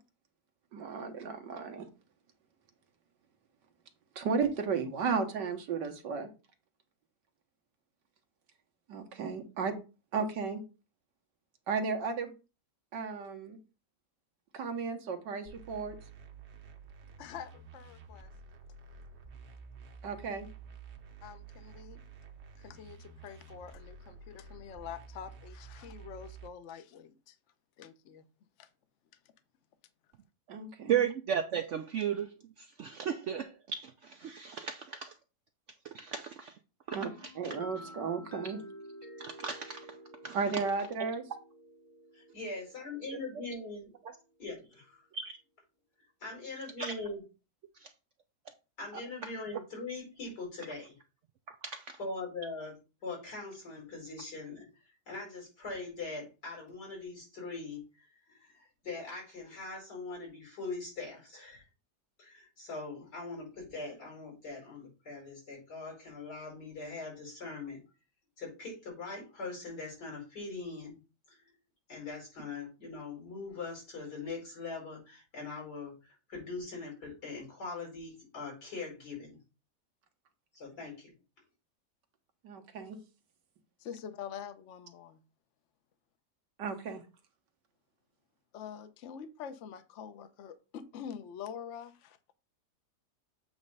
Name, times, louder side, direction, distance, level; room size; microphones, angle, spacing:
voice 1, 0.7-1.8 4.1-6.3 8.9-9.7 10.1-10.6 11.7-12.3 12.9-13.6 14.5-16.0 20.0-20.5 30.5-31.0 36.9-37.1 37.3-38.6 40.3-41.2 82.4-83.0 86.6-87.0, right 5 dB, 85° right, 1.7 m, -34 dB
sound 1, 15.4-26.5, right 5 dB, 50° right, 1.0 m, -51 dB
voice 2, 17.2-18.3 21.2-22.0 22.6-27.4 27.8-28.2 28.6-28.7 83.8-85.2 88.5-92.2, left 8 dB, 55° left, 0.9 m, -46 dB
voice 3, 30.9-32.3 32.8-35.1 35.9-36.5 36.9-37.0 37.4-37.6 39.2-39.9 40.2-40.4 45.1-45.3 46.8-46.9 47.8-47.9 51.6-52.0, right 8 dB, 70° right, 0.7 m, -34 dB
sound 2, 36.9-44.5, equal, 25° left, 0.7 m, -51 dB
voice 4, 42.1-43.9 44.4-45.0 46.2-47.2 48.8-50.9 52.0-52.7 53.0-54.7 55.1-61.6 62.2-67.8 68.4-71.0 71.3-71.4 71.9-79.4 80.5-81.1, left 3 dB, 80° left, 5.2 m, -42 dB
8.1 x 3.2 x 5.3 m
omnidirectional pair, 1.8 m